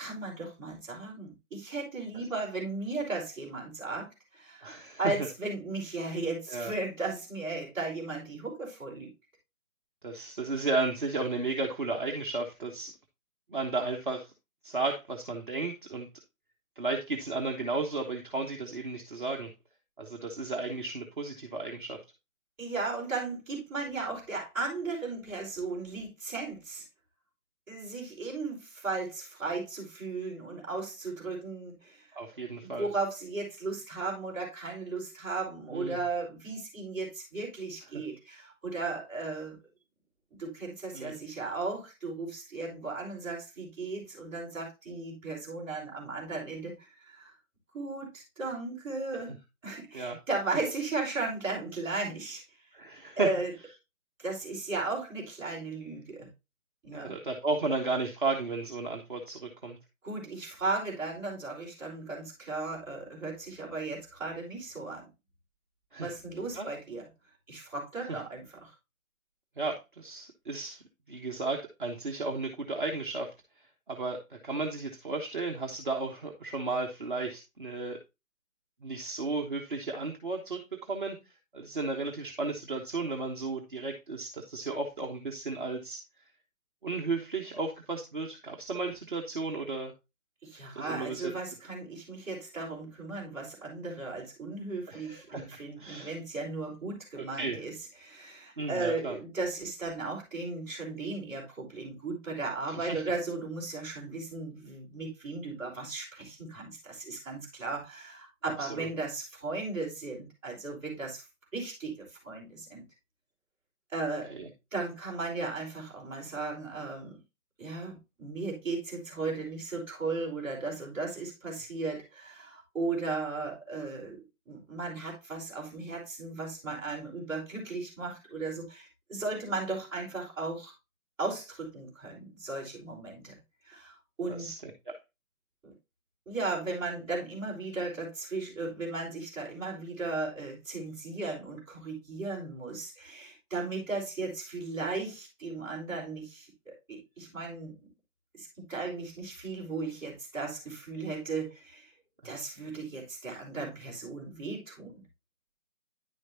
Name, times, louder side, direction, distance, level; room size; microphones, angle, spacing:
voice 1, 0.0-4.7 5.0-9.1 22.6-26.8 27.7-39.6 40.4-47.3 47.7-49.4 49.6-52.4 53.2-53.5 54.2-56.3 56.8-57.1 60.0-65.1 66.0-67.1 67.5-68.7 90.4-97.7 98.0-111.3 111.5-112.8 113.9-114.3 114.7-117.2 117.6-124.2 124.5-130.7 131.2-133.3 133.6-134.5 135.6-135.7 136.3-147.8 148.3-151.9 152.2-155.0, right 3 dB, 5° right, 3.6 m, -36 dB
voice 2, 4.6-5.3 6.5-6.7 10.0-12.9 13.5-14.3 14.6-16.1 16.8-19.5 20.0-22.0 32.1-32.9 35.7-36.0 37.9-38.0 40.9-41.2 49.9-50.2 52.7-53.3 56.9-59.8 65.9-66.1 66.5-66.7 69.6-70.8 71.1-73.3 73.9-78.0 78.8-81.2 81.5-86.0 86.8-89.9 90.7-91.3 94.9-95.4 95.8-96.1 97.2-97.6 98.6-99.2 102.7-103.0 108.6-108.9 114.3-114.5 134.3-135.0 152.2-152.3, right 3 dB, 35° right, 1.2 m, -34 dB
10.5 x 6.3 x 2.8 m
figure-of-eight pair, 155°, 42 cm